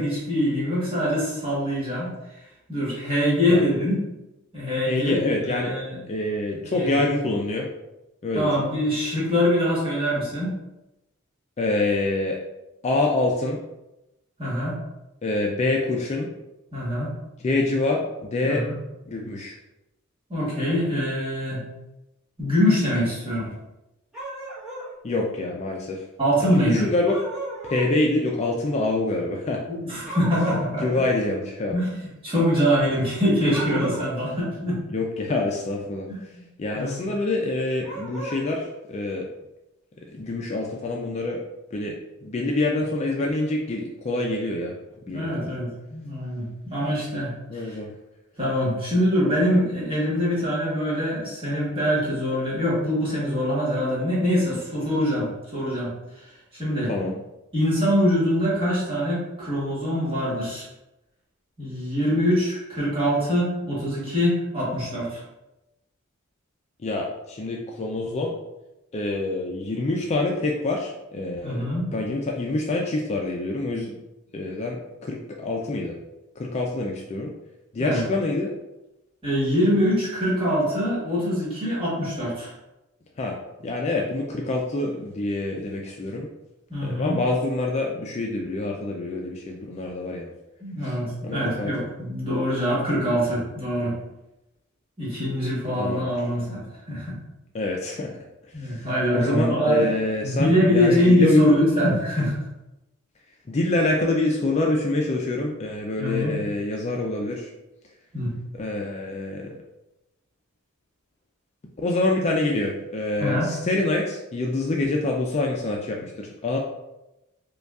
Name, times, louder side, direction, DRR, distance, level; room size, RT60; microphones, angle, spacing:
voice 1, 0.0-2.1 2.7-4.0 4.5-6.0 6.7-7.0 8.3-10.6 14.4-14.8 16.7-17.1 18.4-18.7 20.3-21.6 22.4-23.5 26.2-26.9 29.8-30.9 31.7-34.8 36.1-36.4 36.7-37.0 45.1-47.8 48.4-57.1 57.5-60.7 61.6-65.2 71.4-71.9 77.8-78.1 79.2-82.5 86.7-87.2 90.6-93.9 95.0-97.1 98.5-99.9 100.2-102.4 106.0-106.3 108.1-108.3 113.2-113.5, equal, 25° right, -6 dB, 1.3 m, -24 dB
voice 2, 4.9-5.7 6.0-7.7 8.2-8.5 11.6-12.4 12.8-13.6 15.2-16.3 17.4-18.7 19.1-19.6 25.0-26.0 26.5-27.2 27.7-29.6 30.8-31.8 34.9-36.1 36.6-39.3 40.1-41.4 41.7-42.0 42.2-44.7 45.1-45.5 47.5-47.9 56.9-57.1 66.8-68.3 68.9-74.0 74.3-76.0 76.4-77.3 77.7-78.5 83.2-83.4 83.6-86.3 86.8-90.3 90.8-90.9 91.2-91.7 95.8-96.1 97.5-98.1 98.6-98.9 99.1-101.6 103.5-107.5 108.5-109.5 111.8-116.6, left 2 dB, 30° left, 0 dB, 0.3 m, -26 dB
sound 1, 24.1-24.9 27.0-27.9 30.1-30.7 33.4-34.2 37.8-38.4, right 1 dB, ahead, 1.0 m, -34 dB
5.1 x 2.3 x 2.3 m, 0.95 s
head